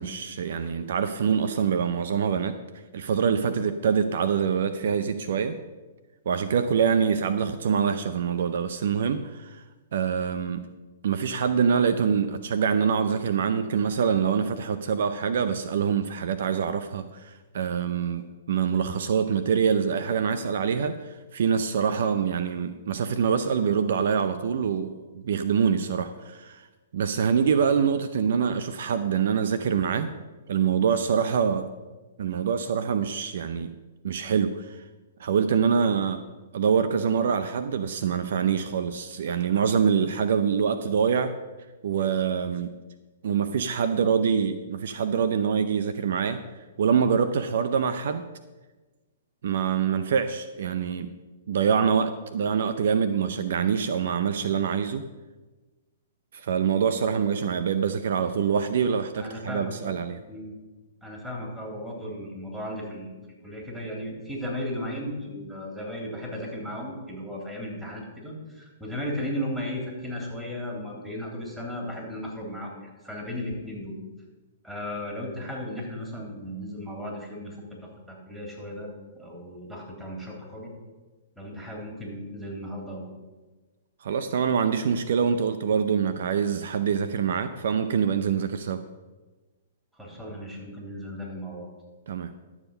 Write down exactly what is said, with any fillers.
مش يعني انت عارف فنون اصلا بيبقى معظمها بنات. الفترة اللي فاتت ابتدت عدد الولاد فيها يزيد شوية، وعشان كده الكلية يعني ساعات بتاخد سمعة وحشة في الموضوع ده. بس المهم، أم، مفيش حد ان انا لقيته ان اتشجع ان انا اقعد اذاكر معاه. ممكن مثلا لو انا فاتح واتساب او حاجة بسألهم في حاجات عايز اعرفها، أم، م- ملخصات ماتيريالز اي حاجة انا عايز اسأل عليها. في ناس صراحة يعني مسافة ما بسأل بيردوا عليا على طول وبيخدموني الصراحة. بس هنيجي بقى لنقطة إن أنا أشوف حد إن أنا أذاكر معاه. الموضوع الصراحة الموضوع الصراحة مش يعني مش حلو. حاولت إن أنا أدور كذا مرة على حد بس ما نفعنيش خالص. يعني معظم الحاجة الوقت ضايع، و ومفيش حد راضي مفيش حد راضي إن هو يجي يذاكر معايا. ولما جربت الحوار ده مع حد ما منفعش يعني. ضيعنا وقت ضيعنا وقت جامد، ما شجعنيش أو ما عملش اللي أنا عايزه. فالموضوع الصراحة ما جاش معايا. بقيت بذاكر على طول لوحدي، ولو احتجت انا حاجة فاهمك. بسأل عليها. مم. انا فاهمك اه برضه الموضوع عندي في, ال- في الكليه كده، يعني في زمايلي نوعين: زمايلي بحب اذاكر معاهم اللي هو في ايام الامتحانات وكده، وزمايلي التانيين اللي هم ايه فكينا شويه مقضيينها طول السنه بحب ان انا اخرج معاهم يعني، فانا بين الاثنين دول. آه لو انت حابب ان احنا مثلا ننزل مع بعض في يوم نفك الضغط بتاع الكليه شويه ده، او الضغط بتاع مشروع التخرج، لو انت حابب ممكن ننزل النهارده او بكره. خلاص تمام، ما عنديش مشكلة. وانت قلت برضو انك عايز حد يذاكر معاك، فممكن نبقى ننزل نذاكر سوا. خلصانه ماشي، ممكن ننزل نذاكر مع بعض. تمام.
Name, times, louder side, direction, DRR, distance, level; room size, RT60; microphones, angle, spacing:
voice 1, 0.0-2.6 2.9-5.5 6.3-9.6 9.9-10.7 11.0-26.7 26.9-30.1 30.5-31.7 32.2-33.7 34.0-34.8 35.2-36.2 36.5-41.3 41.8-42.7 43.2-46.4 46.8-48.2 49.4-51.1 51.5-55.0 56.3-60.2 84.0-88.8 92.1-92.3, right 7 dB, 65° right, 11 dB, 0.6 m, -25 dB
voice 2, 59.2-60.0 60.3-60.5 61.0-63.1 63.4-72.8 73.0-73.9 74.6-80.7 81.3-83.1 89.9-91.7, equal, 5° right, -2 dB, 3.2 m, -35 dB
12.0 x 7.2 x 5.4 m, 1.2 s
hypercardioid pair, 120°, 0 cm